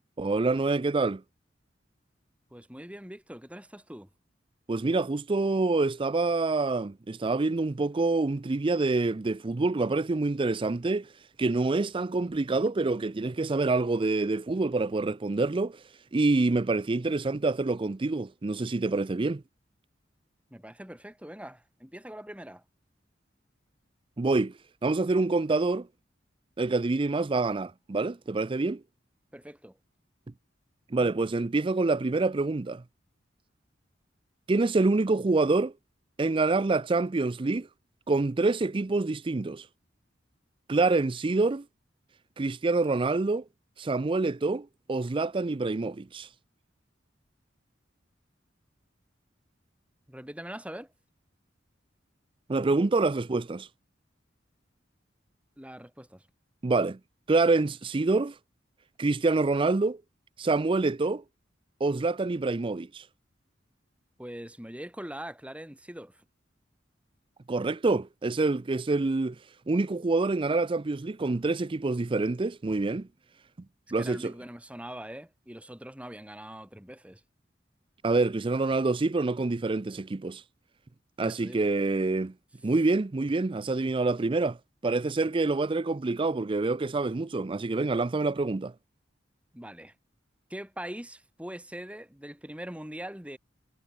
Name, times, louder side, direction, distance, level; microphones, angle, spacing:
voice 1, 0.2-1.2 4.7-11.1 11.4-15.8 16.1-19.4 24.2-24.5 24.8-25.9 26.6-28.8 30.9-32.8 34.5-35.7 36.2-37.7 38.1-39.7 40.7-41.6 42.4-43.4 43.8-46.3 52.5-53.7 56.6-57.0 57.3-58.4 59.0-60.0 60.4-61.2 61.8-63.1 67.5-69.4 69.7-73.1 73.9-74.3 78.0-80.4 81.2-82.3 82.6-84.6 84.8-88.7, right 3 dB, 30° right, 0.5 m, -26 dB
voice 2, 2.5-4.1 20.5-22.6 29.3-29.8 50.1-50.9 55.6-56.3 64.2-66.2 73.9-77.2 79.9-80.1 81.2-81.7 89.5-89.9 90.5-93.4, right 1 dB, 5° right, 4.3 m, -42 dB
head